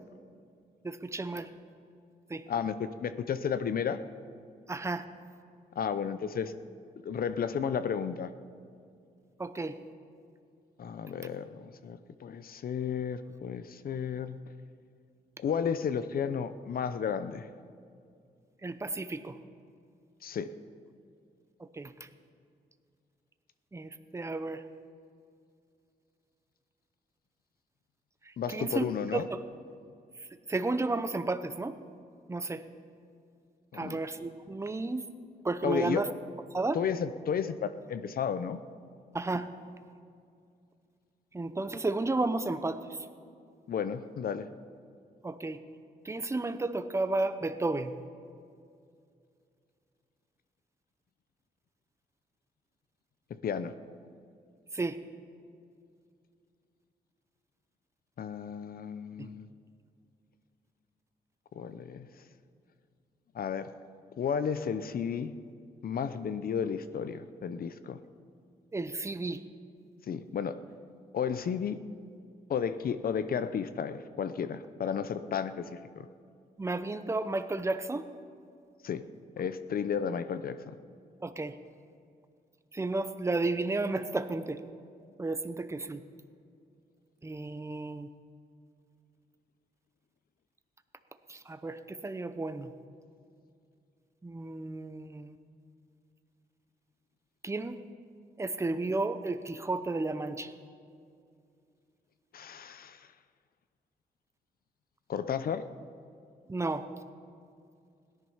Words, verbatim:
Te escuché mal. Sí. Ah, ¿me, escuch- ¿me escuchaste la primera? Ajá. Ah, bueno, entonces reemplacemos la pregunta. Ok. A ver, vamos a ver qué puede ser, qué puede ser. ¿Cuál es el océano más grande? El Pacífico. Sí. Ok. Este, a ver. Vas tú ¿Quién por uno, ¿no? subió? Según yo vamos empates, ¿no? No sé. A ver si mis. Porque me Ok, yo. ganas la pasada. Tú habías, tú habías empa- empezado, ¿no? Ajá. Entonces, según yo vamos empates. Bueno, dale. Ok. ¿Qué instrumento tocaba Beethoven? El piano. Sí. Ah, ¿cuál es? A ver, ¿cuál es el C D más vendido de la historia del disco? El C D. Sí, bueno, o el C D o de qué, o de qué artista es, cualquiera, para no ser tan específico. ¿Me aviento Michael Jackson? Sí, es Thriller de Michael Jackson. Ok. Si no, lo adiviné honestamente. Pero siento que sí. Y. A ver, ¿qué salió bueno? Mm, ¿Quién escribió El Quijote de la Mancha? Cortázar, No.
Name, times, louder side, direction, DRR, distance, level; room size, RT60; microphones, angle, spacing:
voice 1, 0.8-1.5 2.3-2.4 4.7-5.0 9.4-9.8 18.6-19.4 21.6-21.9 23.7-24.6 28.3-28.8 29.1-29.4 30.5-31.7 32.3-32.6 33.7-35.0 35.4-36.1 36.5-36.8 39.1-39.5 41.3-43.0 45.2-45.6 46.0-47.9 54.7-55.0 68.7-69.4 76.6-78.1 81.2-81.5 82.7-84.6 85.2-86.0 87.2-88.1 91.3-92.7 94.2-95.4 97.4-97.8 98.4-100.5 106.5-106.8, right 2 dB, 15° right, 10 dB, 0.7 m, -32 dB
voice 2, 2.5-4.0 5.8-6.5 7.0-8.3 10.8-14.4 15.4-17.5 20.2-20.5 28.4-29.3 33.7-34.0 35.6-36.0 36.7-38.6 43.7-44.5 53.3-53.7 58.2-59.5 61.6-62.1 63.3-63.7 64.2-65.4 65.8-68.0 70.1-70.6 71.1-71.8 72.5-76.1 78.8-79.1 79.4-80.6 102.3-103.1 105.1-105.7, left 7 dB, 60° left, 12 dB, 0.7 m, -33 dB
17.5 x 10.5 x 5.7 m, 2.4 s
cardioid pair, 100°, 17 cm